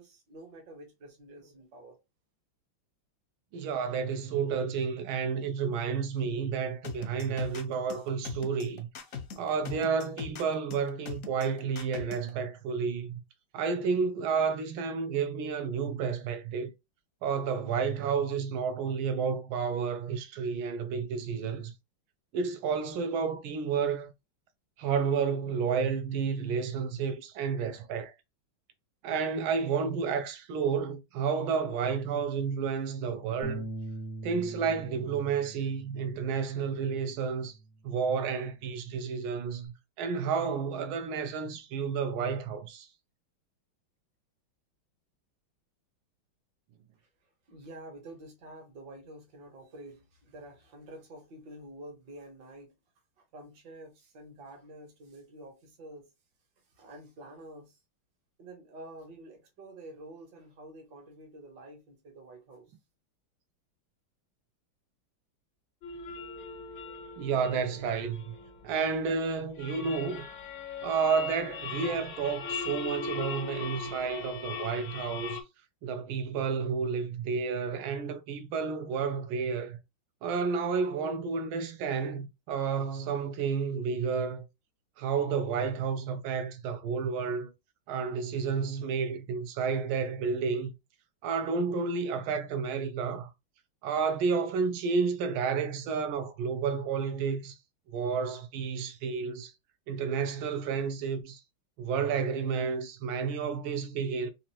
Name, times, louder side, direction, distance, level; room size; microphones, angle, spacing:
voice 1, 0.0-2.0 47.5-52.7 53.2-56.1 56.7-57.8 58.4-62.7, right 1 dB, 65° right, 1.8 m, -48 dB
voice 2, 3.5-8.9 9.4-13.2 13.5-16.7 17.2-21.7 22.3-24.1 24.8-28.1 29.0-33.7 34.2-37.6 37.8-39.7 40.0-42.9 67.2-68.3 68.6-70.3 70.8-75.4 75.8-79.8 80.2-84.4 85.0-87.5 87.9-90.7 91.2-93.3 93.8-97.6 97.9-99.5 99.9-101.4 101.8-104.3, right 6 dB, 85° right, 1.5 m, -31 dB
sound 1, 6.8-12.3, left 6 dB, 65° left, 0.8 m, -40 dB
Bass guitar, 33.4-37.9 38.3-39.7, right 2 dB, 25° right, 0.6 m, -44 dB
sound 2, 65.8-75.4, left 5 dB, 90° left, 1.6 m, -40 dB
4.1 x 2.6 x 2.9 m
omnidirectional pair, 2.2 m